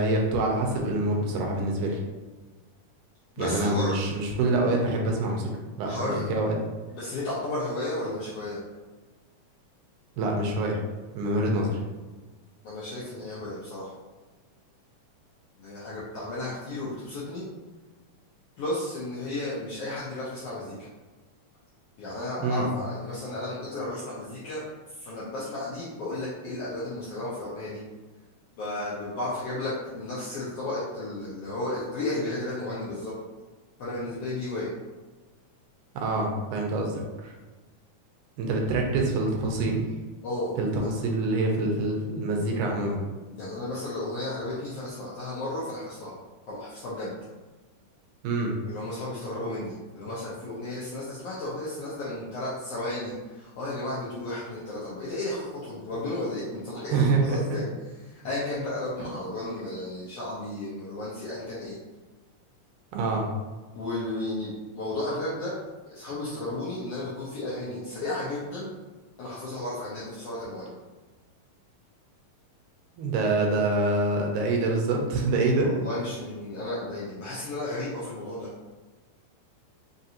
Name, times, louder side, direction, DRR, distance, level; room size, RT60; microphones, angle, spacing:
voice 1, 0.0-2.0 3.4-5.5 5.8-6.6 10.2-10.8 11.1-11.8 22.4-22.7 36.0-37.3 38.4-39.8 40.6-43.0 48.2-48.5 56.9-57.4 62.9-63.3 73.0-75.7, right 2 dB, 85° right, 0 dB, 2.1 m, -26 dB
voice 2, 3.4-4.0 5.8-6.3 6.9-8.6 12.6-13.9 15.6-17.4 18.6-20.9 22.0-24.6 25.0-27.8 28.6-33.1 33.8-34.7 40.2-40.9 43.3-46.2 46.5-47.1 48.7-57.7 57.9-61.7 63.7-65.5 65.9-68.7 69.2-70.7 75.6-78.5, left 2 dB, 75° left, -9 dB, 1.4 m, -33 dB
5.1 x 2.5 x 2.8 m, 1.3 s
omnidirectional pair, 3.7 m